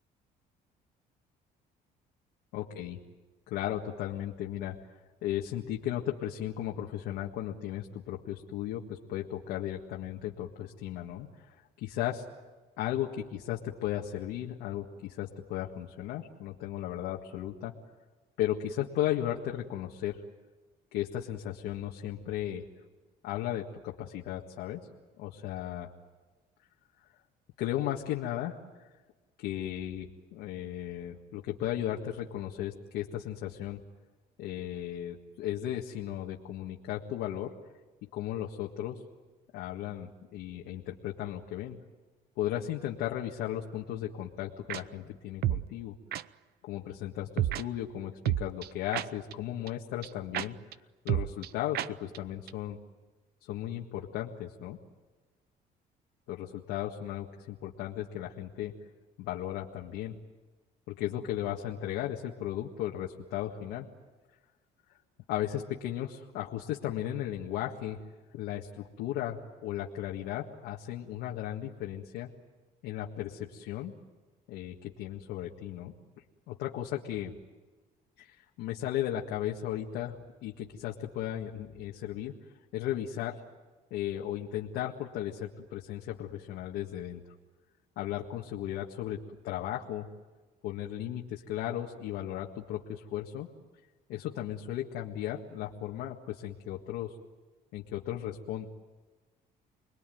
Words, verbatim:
Okey, claro, totalmente. Mira, eh, sentir que no te perciben como profesional cuando tienes tu propio estudio, pues, puede tocar directamente tu autoestima, ¿no? Quizás, algo que quizás te pueda servir, algo que quizás te pueda funcionar, no tengo la verdad absoluta, pero quizás pueda ayudarte a reconocer que esta sensación no siempre habla de tu capacidad, ¿sabes? O sea, creo más que nada que, eh, lo que puede ayudarte es reconocer es que esta sensación, eh, es de sino de comunicar tu valor y cómo los otros hablan y e interpretan lo que ven. Podrás intentar revisar los puntos de contacto que la gente tiene contigo, cómo presentas tu estudio, cómo explicas lo que haces, cómo muestras también los resultados, que pues también son son muy importantes, ¿no? Los resultados son algo que es importante, es que la gente valora también, porque es lo que le vas a entregar, es el producto, el resultado final. A veces pequeños ajustes también en el lenguaje, la estructura o la claridad hacen una gran diferencia en la percepción eh, que tienen sobre ti, ¿no? Otra cosa que me sale de la cabeza ahorita y que quizás te pueda eh, servir es revisar eh, o intentar fortalecer tu presencia profesional desde dentro. Hablar con seguridad sobre tu trabajo, poner límites claros y valorar tu propio esfuerzo. Eso también suele cambiar la forma pues en que otros en que otros responden.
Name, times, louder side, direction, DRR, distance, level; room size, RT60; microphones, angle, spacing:
voice 1, 2.5-3.0 3.5-4.8 5.2-12.2 12.8-17.7 18.4-20.2 20.9-22.6 23.2-24.8 25.2-25.9 27.6-28.6 29.4-33.8 34.4-37.5 38.0-39.0 39.5-41.8 42.4-46.0 46.7-50.6 51.0-52.8 53.5-54.8 56.3-58.7 59.2-60.2 60.9-63.9 65.3-68.0 68.3-72.3 72.8-74.0 74.5-75.9 76.5-77.3 78.2-82.3 82.7-83.3 83.9-87.2 88.0-90.1 90.6-93.5 94.1-97.1 97.7-98.7, left 12 dB, 90° left, 0 dB, 1.8 m, -35 dB
sound 1, 44.7-44.8 45.4-45.7 46.1-46.2 47.4-47.6 48.3-49.3 49.7-49.8 50.0-50.1 50.3-50.5 50.7-50.8 51.1-51.5 51.7-51.9 52.1-52.2 52.5-52.6, right 13 dB, 70° right, 0.8 m, -30 dB
29.0 x 21.0 x 9.3 m, 1.3 s
cardioid pair, 110°, 17 cm